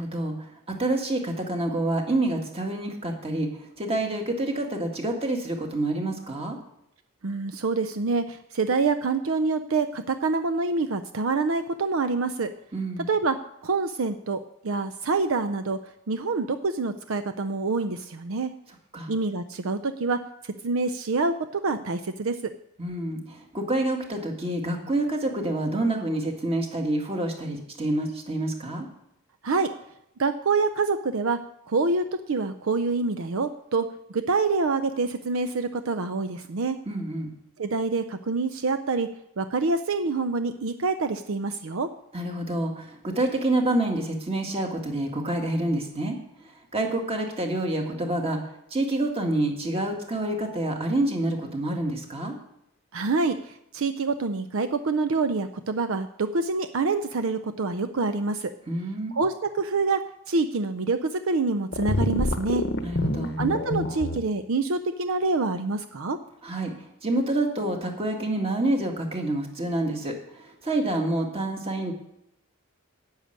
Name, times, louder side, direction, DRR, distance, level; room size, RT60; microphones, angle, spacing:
voice 1, 0.0-6.6 12.7-13.1 18.9-19.1 22.8-28.9 36.9-37.3 42.1-48.4 48.7-52.4 58.7-59.2 62.8-63.4 66.4-71.9, right 1 dB, 25° right, 2 dB, 1.8 m, -28 dB
voice 2, 7.2-12.5 13.1-13.4 13.6-15.8 16.1-18.5 19.1-20.2 20.4-22.4 29.4-29.7 30.2-31.4 31.7-36.8 37.6-39.1 39.4-41.9 52.9-58.5 59.1-60.0 60.3-62.6 63.4-66.2, right 3 dB, 70° right, 10 dB, 0.6 m, -26 dB
sound 1, 61.7-64.2, left 1 dB, 50° left, 0.9 m, -27 dB
10.5 x 6.6 x 8.9 m, 0.79 s
head